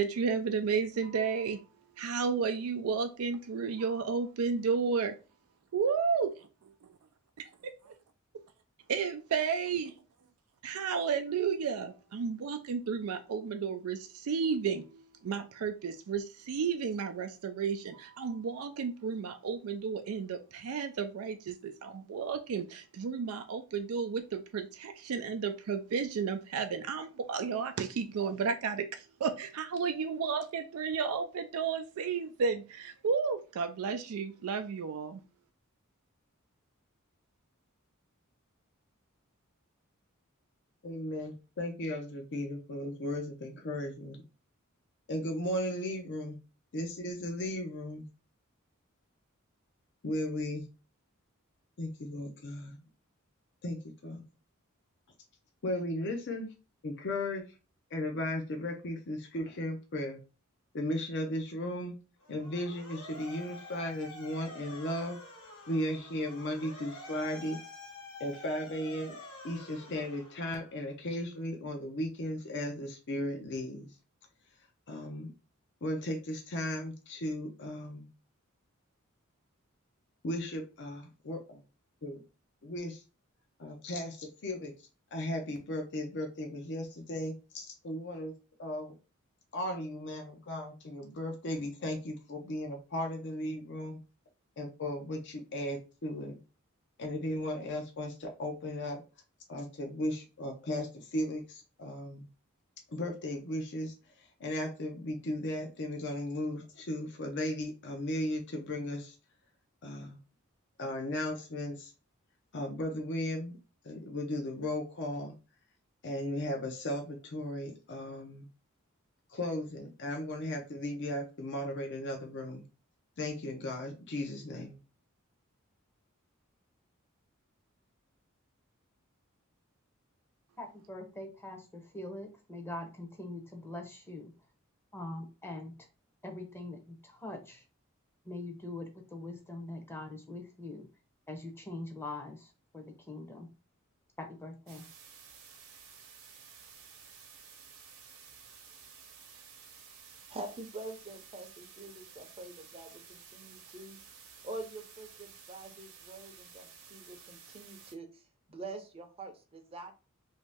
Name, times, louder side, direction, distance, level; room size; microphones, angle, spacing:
voice 1, 0.0-1.6 2.0-5.1 5.7-6.3 8.9-9.9 10.6-35.2, right 5 dB, 90° right, 0.4 m, -32 dB
voice 2, 40.8-44.2 45.1-46.4 46.7-48.1 50.0-50.7 51.8-52.8 53.6-54.2 55.6-56.5 56.8-57.4 57.9-60.2 60.7-62.0 62.3-65.2 65.7-67.6 68.2-69.2 69.4-73.9 74.9-75.3 75.8-78.1 80.2-81.6 82.0-82.2 82.6-83.0 83.6-84.7 85.1-88.3 88.6-89.0 89.5-94.0 94.6-96.4 97.0-99.0 99.5-102.3 102.9-109.2 109.8-110.2 110.8-111.9 112.5-113.6 113.8-115.3 116.0-118.5 119.3-122.6 123.2-124.8, left 1 dB, 55° left, 0.7 m, -36 dB
Motor vehicle (road) / Siren, 62.2-70.8, left 2 dB, 80° left, 1.2 m, -48 dB
voice 3, 130.6-134.3 134.9-135.9 136.2-137.6 138.2-140.9 141.3-143.5 144.2-144.9, left 2 dB, 10° left, 0.7 m, -43 dB
sound 1, 144.7-158.0, right 6 dB, 65° right, 0.9 m, -53 dB
voice 4, 150.3-154.0 154.4-158.2 158.5-159.9, right 2 dB, 25° right, 0.6 m, -45 dB
3.0 x 2.7 x 3.4 m
head